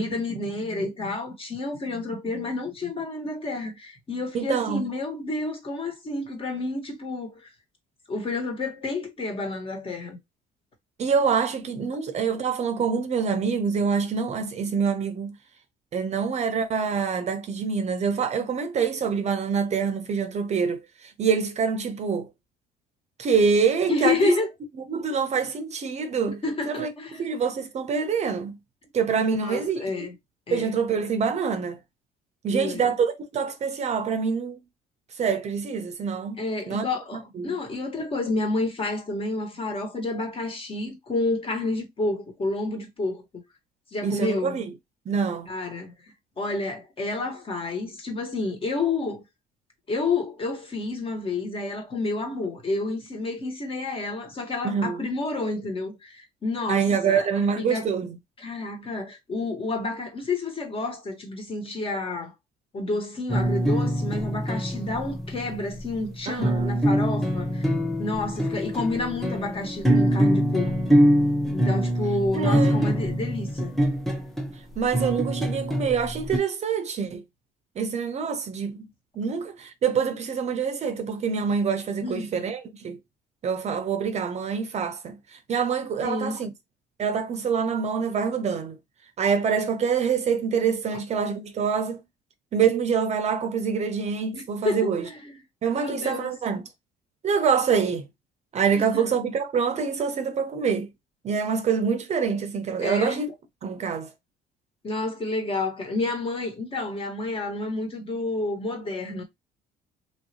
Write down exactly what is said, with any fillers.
vida mineira e tal, tinha o feijão tropeiro, mas não tinha banana da terra. E eu fiquei então... assim, meu Deus, como assim? Porque pra mim, tipo, o feijão tropeiro tem que ter a banana da terra. E eu acho que, não, eu tava falando com alguns dos meus amigos, eu acho que não, esse meu amigo eh, não era daqui de Minas. Eu, fa- eu comentei sobre banana da terra no feijão tropeiro. E eles ficaram tipo, que? Que absurdo, não faz sentido. Eu falei, meu filho, vocês estão perdendo. Porque pra mim não Nossa, existe é, feijão é. tropeiro sem banana. Gente, dá Hum. todo aquele toque especial. Pra mim, não... sério, precisa, senão É, não igual. Não, e outra coisa, minha mãe faz também uma farofa de abacaxi com carne de porco, com lombo de porco. Você já Isso eu nunca comeu? vi. Não. Cara, olha, ela faz, tipo assim, eu eu eu fiz uma vez, aí ela comeu amor. Eu ensi- meio que ensinei a ela, só que ela Uhum. aprimorou, entendeu? Aí agora Nossa, tá mais fica, gostoso. caraca, o, o abacaxi, não sei se você gosta, tipo, de sentir a, o docinho, o agridoce, mas o abacaxi dá um quebra, assim, um tchan na Aham. farofa. Nossa, fica, e combina muito abacaxi com carne de porco. Então, tipo, nossa, fica uma É, de- delícia. mas eu nunca cheguei a comer. Eu achei interessante esse negócio de nunca. Depois eu preciso de receita, porque minha mãe gosta de fazer coisa diferente. Eu fa- vou obrigar, mãe, faça. Minha mãe, ela tá Sim. assim, ela tá com o celular na mão, né? Vai rodando. Aí aparece qualquer receita interessante que ela acha gostosa. No mesmo dia ela vai lá, compra os ingredientes, vou fazer hoje. Minha mãe, o que Meu você tá Deus. fazendo? Negócio aí. Aí daqui a pouco só fica pronta e só senta pra comer. E é umas coisas muito diferentes, assim, que ela, ela gosta É. de inventar, no caso. Nossa, que legal, cara. Minha mãe, então, minha mãe, ela não é muito do moderno.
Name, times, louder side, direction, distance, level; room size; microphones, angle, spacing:
voice 1, 0.0-7.5 8.1-10.2 23.9-24.5 26.4-27.3 29.4-30.1 30.5-30.7 32.5-32.9 36.4-43.4 43.9-44.5 45.5-45.9 46.4-49.2 49.9-57.9 58.4-62.3 62.7-67.7 68.0-70.7 71.5-73.7 82.0-82.3 86.0-86.4 94.3-95.2 95.7-96.4 98.7-99.0 102.8-103.2 104.8-109.2, left 2 dB, 30° left, 1.4 m, -30 dB
voice 2, 4.3-4.9 11.0-15.4 15.9-22.3 23.2-24.4 24.9-28.6 28.9-29.8 30.5-31.8 32.4-34.6 35.2-36.4 36.7-36.9 37.1-37.5 44.0-44.7 45.1-45.5 54.6-55.0 56.7-58.2 66.3-66.7 72.3-72.8 74.8-77.2 77.8-78.9 79.2-83.0 83.4-86.5 87.0-88.8 89.2-92.0 92.5-95.1 95.6-96.6 97.2-98.1 98.5-100.9 101.2-103.3 103.6-104.1, right 6 dB, 40° right, 0.6 m, -26 dB
sound 1, 63.3-76.4, equal, ahead, 0.8 m, -24 dB
3.1 x 2.7 x 2.8 m
cardioid pair, 110°, 17 cm